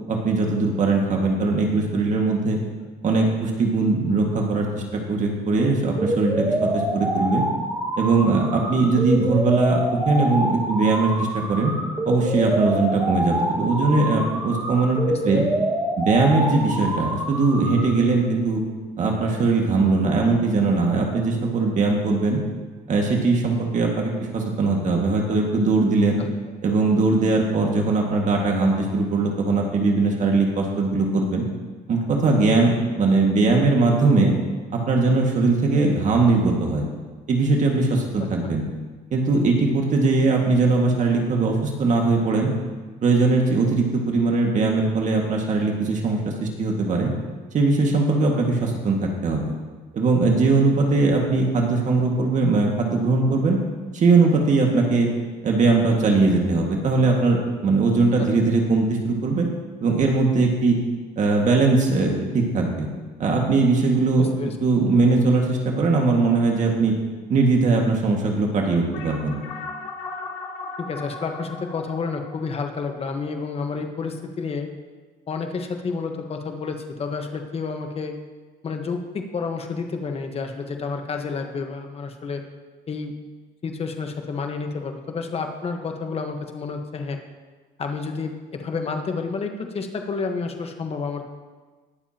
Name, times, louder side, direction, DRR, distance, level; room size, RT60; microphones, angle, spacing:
voice 1, 0.1-2.6 3.0-7.4 8.0-11.7 12.1-15.0 15.2-15.4 16.0-18.6 19.0-22.4 22.9-26.2 26.6-31.4 31.9-34.3 34.7-36.9 37.3-38.6 39.1-42.5 43.0-47.1 47.5-49.5 49.9-53.6 53.9-55.1 55.4-59.5 59.8-60.8 61.2-62.9 63.2-64.3 64.6-66.9 67.3-69.4, right 3 dB, 45° right, 0 dB, 1.9 m, -20 dB
sound 1, 6.0-18.0, right 1 dB, 20° right, 1.8 m, -26 dB
voice 2, 15.1-15.5 26.2-26.3 38.4-38.5 58.2-58.3 64.2-64.5 70.8-74.7 75.3-78.1 78.6-82.4 82.9-83.1 83.6-87.2 87.8-91.2, left 4 dB, 35° left, 4 dB, 1.3 m, -30 dB
sound 2, 68.9-73.8, left 3 dB, 90° left, 2.7 m, -37 dB
20.5 x 7.2 x 2.9 m, 1.4 s
cardioid pair, 110°, 17 cm